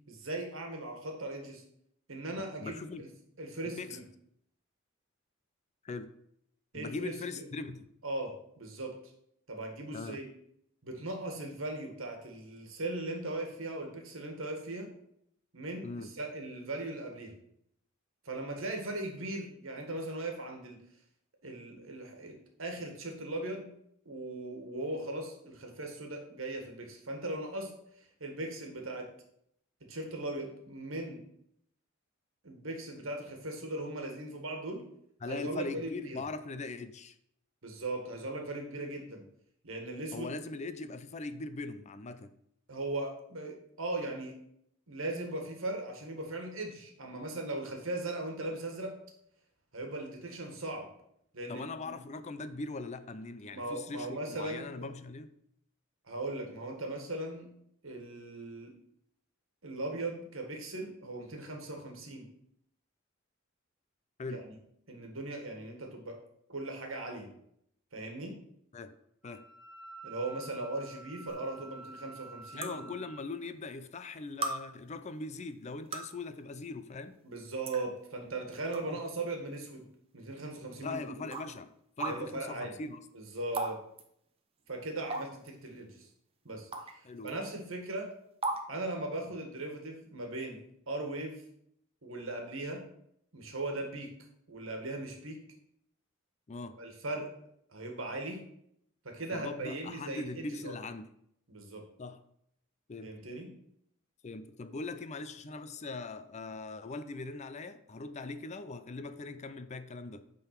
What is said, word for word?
ازاي اعمل على الخط على ايدجز؟ ان انا اجيب بشوف الفيرست البيكسل. حلو، بجيب الفيرست ديريفيتيف. اه بالظبط. طب هتجيبه اه ازاي؟ بتنقص الفاليو بتاعت السيل اللي انت واقف فيها او البيكسل اللي انت واقف فيها من امم الفاليو اللي قبليها. فلما تلاقي الفرق كبير، يعني انت مثلا واقف عند ال... ال... ال... اخر التيشيرت الابيض و- وهو خلاص الخلفيه السوداء جايه في البيكسل، فانت لو نقصت البيكسل بتاعت التيشيرت الابيض من البيكسل بتاعت الخلفيه السوداء اللي هم لازقين في بعض دول، هلاقي هيظهر لك الفرق فرق كبير، كبير. بعرف ان ده ايدج. بالظبط، هيظهر لك فرق كبيره جدا، لان هو الاسود لازم الايدج يبقى في فرق كبير بينهم عامه. هو ب- اه يعني لازم يبقى في فرق عشان يبقى فعلا ايدج. اما مثلا لو الخلفيه زرقاء وانت لابس ازرق هيبقى الديتكشن صعب، لان طب انا بعرف الرقم ده كبير ولا لا منين؟ يعني ما في هو ما هو ثريشولد معينه انا مثلا بمشي عليها؟ هقول لك، ما هو انت مثلا ال... الابيض كبيكسل هو مئتين وخمسة وخمسين، حلو. يعني ان الدنيا يعني انت تبقى كل حاجه عاليه، فاهمني؟ فاهم فاهم. اللي هو مثلا لو ار جي بي فالار هتبقى مئتين وخمسة وخمسين. ايوه، كل لما اللون يبدا يفتح ال- الرقم بيزيد، لو انت اسود هتبقى زيرو، فاهم؟ بالظبط، فانت تخيل لما نقص ابيض من اسود مئتين وخمسة وخمسين لا، هيبقى فرق من بشع، فرق هيبقى فرق عالي. مئتين وخمسة وخمسين اصلا. بالظبط، فكده عملت تكت الايدجز بس. حلو قوي. فنفس الفكره، انا لما باخد الديريفاتيف ما بين ار ويف واللي قبليها، مش هو ده بيك واللي قبليها مش بيك، اه فالفرق هيبقى عالي، فكده فببدا هتبين لي زي احدد الايدجز البيكسل اللي اكتر. عندي. بالظبط، صح، فهمت. فهمتني؟ فهمت. طب بقول لك ايه، معلش عشان انا بس آه آه والدي بيرن عليا، هرد عليه كده وهكلمك تاني نكمل باقي الكلام ده.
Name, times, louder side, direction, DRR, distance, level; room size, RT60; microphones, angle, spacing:
voice 1, 0.1-1.6 2.1-3.1 3.4-4.0 6.7-7.4 8.0-8.9 9.5-10.2 10.8-14.9 15.5-17.3 18.2-20.8 21.4-23.7 24.0-27.7 28.2-29.1 29.9-31.2 32.4-34.8 35.3-36.2 37.6-39.2 39.6-40.3 42.7-44.4 44.9-48.9 49.7-50.9 51.3-51.9 53.5-54.9 56.1-57.5 57.8-58.7 59.6-62.3 64.3-64.5 64.9-66.2 66.5-67.3 67.9-68.3 70.0-72.9 77.2-79.9 80.1-81.1 82.0-82.7 83.1-83.8 84.7-86.1 86.4-86.7 87.0-88.1 88.7-91.4 92.0-92.8 93.3-94.1 94.5-95.4 96.8-97.3 97.7-98.4 99.0-100.7 101.5-101.8 103.0-103.5, right 2 dB, 75° right, 3 dB, 1.8 m, -39 dB
voice 2, 2.4-3.0 3.8-4.0 5.8-6.1 6.7-7.9 9.9-10.2 15.8-16.1 35.2-37.2 40.1-42.3 51.5-55.3 64.2-64.4 68.7-69.0 69.2-69.5 72.5-77.1 78.9-79.0 80.8-83.0 87.0-87.4 96.5-96.8 99.3-101.1 102.0-102.2 102.9-103.2 104.2-110.3, left 3 dB, 35° left, 11 dB, 0.5 m, -41 dB
Wind instrument woodwind instrument, 69.2-73.3, right 2 dB, ahead, 0.9 m, -49 dB
sound 1, 71.3-71.4 72.6-72.7 73.7-73.8 74.4-74.5 75.7-76.1 77.1-77.2 77.7-77.8 78.5-78.8 79.3-79.4 80.4-80.5 81.3-81.5 82.0-82.2 83.5-83.7 84.0-84.1 85.1-85.5 86.7-86.9 87.3-87.4 88.4-88.6, right 2 dB, 30° right, 0.8 m, -35 dB
8.8 x 3.8 x 5.9 m, 0.72 s
head